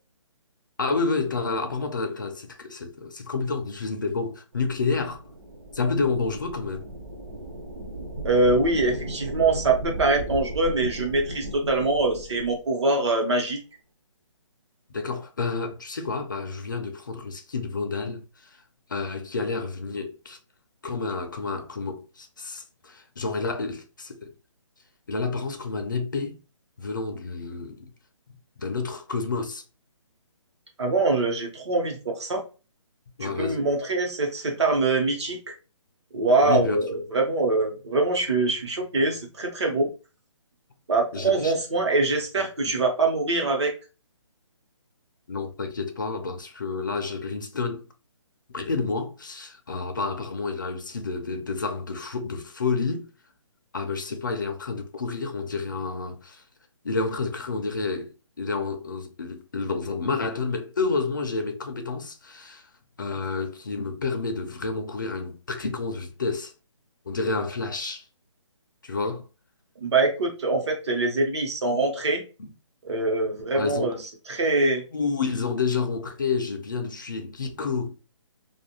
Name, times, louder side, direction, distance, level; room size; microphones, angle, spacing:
voice 1, 0.8-5.2 5.7-6.9 14.9-18.6 18.9-20.4 20.8-24.3 25.1-26.4 26.8-27.9 28.6-29.6 33.2-33.6 36.4-36.8 41.1-41.5 45.3-47.8 48.5-53.1 53.7-56.4 56.8-62.7 63.0-66.5 67.1-68.0 68.8-69.2 72.4-72.5 73.5-74.0 74.9-78.0, left 4 dB, 40° left, 0.4 m, -29 dB
sound 1, 4.5-12.6, right 1 dB, 30° right, 0.5 m, -36 dB
voice 2, 8.2-13.6 30.8-32.4 33.2-35.4 36.1-39.9 40.9-43.7 69.8-72.2 72.8-74.0 74.3-74.8, right 2 dB, 60° right, 1.0 m, -24 dB
2.6 x 2.4 x 2.8 m
hypercardioid pair, 175°, 16 cm